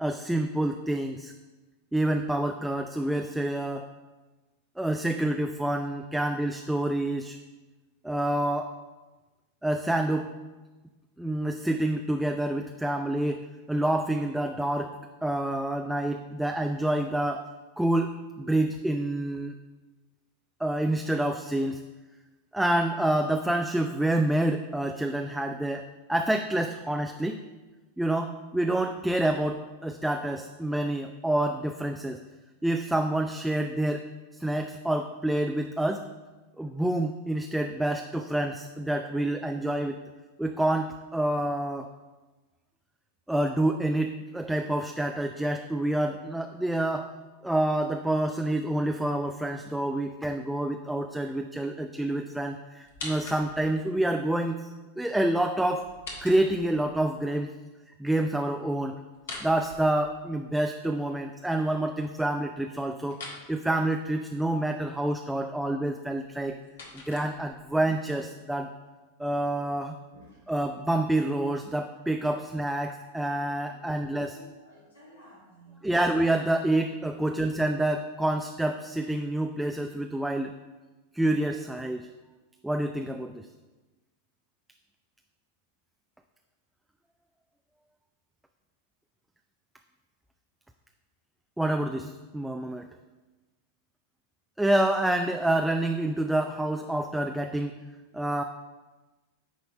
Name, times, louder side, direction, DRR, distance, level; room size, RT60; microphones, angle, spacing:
voice 1, 0.0-1.3 1.9-3.9 4.8-7.4 8.0-8.7 9.6-10.3 11.2-15.0 15.2-17.5 17.8-19.6 20.6-21.8 22.5-27.4 28.0-32.2 32.6-34.1 34.3-36.1 36.6-40.0 40.4-41.9 43.3-47.1 47.4-54.7 55.0-55.9 56.2-57.5 58.0-59.0 59.4-63.2 63.5-66.6 66.9-68.7 69.2-70.0 70.5-74.4 75.8-80.6 81.1-82.1 82.6-83.5 91.6-92.9 94.6-97.8 98.1-98.4, right 1 dB, 5° right, 4 dB, 0.4 m, -28 dB
sound 1, 52.9-53.8 55.8-57.0 59.1-60.5 63.1-63.5 66.2-67.8, left 3 dB, 60° left, 1.6 m, -43 dB
voice 2, 73.6-75.8 77.1-77.2, equal, 85° left, -8 dB, 2.6 m, -53 dB
9.5 x 4.2 x 5.2 m, 1.2 s
figure-of-eight pair, 90°, 0 cm